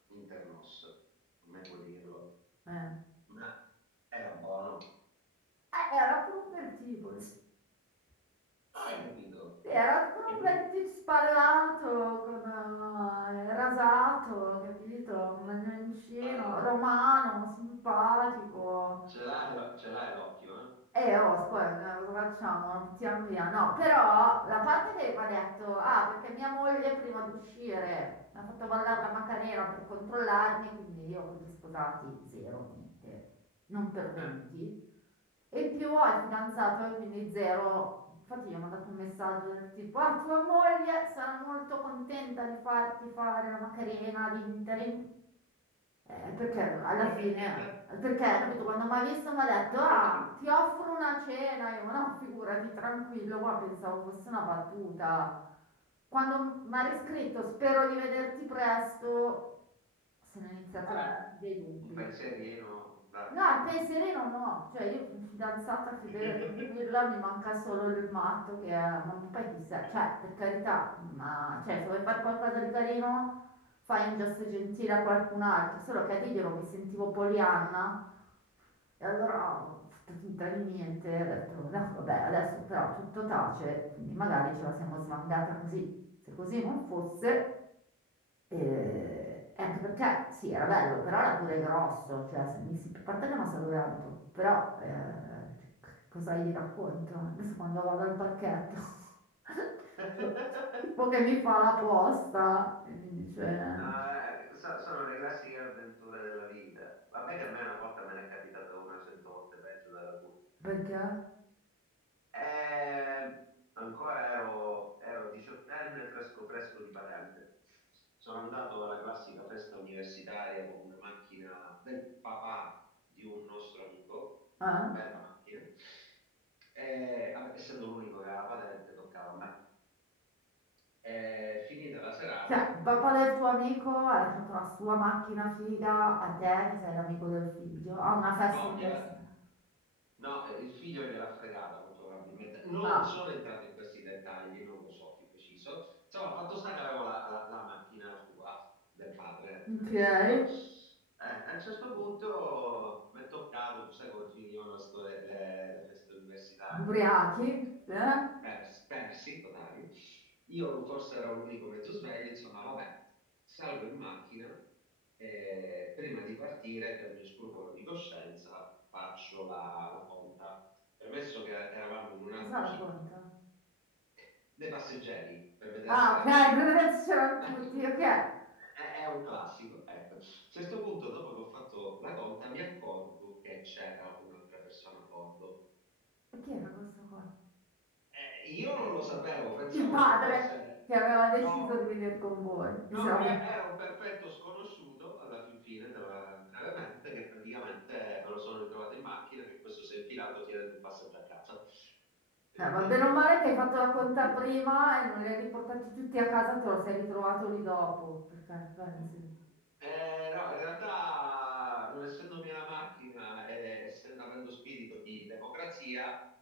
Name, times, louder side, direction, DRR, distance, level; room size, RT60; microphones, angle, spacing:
voice 1, 0.1-0.9 1.4-2.3 3.3-3.6 4.1-4.8 8.7-9.5 10.3-10.5 16.2-16.6 19.1-20.8 34.2-34.3 47.0-47.7 50.1-50.2 60.8-61.3 61.8-63.5 66.1-66.8 100.0-100.9 103.8-110.3 112.3-113.4 113.8-117.3 117.7-117.8 118.2-122.7 123.1-124.3 124.7-126.1 126.7-129.5 131.0-133.0 138.5-139.1 140.2-148.6 148.9-150.9 151.2-155.8 156.1-157.2 158.4-160.2 160.5-162.9 163.5-164.6 165.2-170.5 171.0-172.8 174.2-174.3 174.6-176.5 177.4-177.8 178.6-185.5 188.1-190.7 191.4-191.8 192.9-201.9 202.5-203.1 204.2-204.3 209.0-209.1 209.8-216.2, equal, 70° right, -3 dB, 1.0 m, -42 dB
voice 2, 5.7-7.3 9.6-19.0 20.9-28.1 28.3-33.2 33.7-34.7 35.5-37.9 38.3-45.0 46.1-47.6 47.9-55.3 56.1-59.4 60.3-61.0 61.4-62.0 63.3-73.3 73.9-78.0 79.0-79.8 80.2-85.8 86.4-87.4 88.5-92.8 93.1-95.5 96.1-98.9 99.4-99.7 100.2-100.3 101.0-103.9 110.6-111.2 124.6-124.9 132.5-132.6 132.8-138.9 142.8-143.0 149.7-150.4 156.7-158.3 172.4-173.3 175.9-178.2 186.4-187.2 189.7-190.4 190.9-193.3 202.6-208.2 208.5-209.3, equal, 10° right, -7 dB, 0.6 m, -31 dB
3.5 x 2.0 x 2.6 m, 0.67 s
head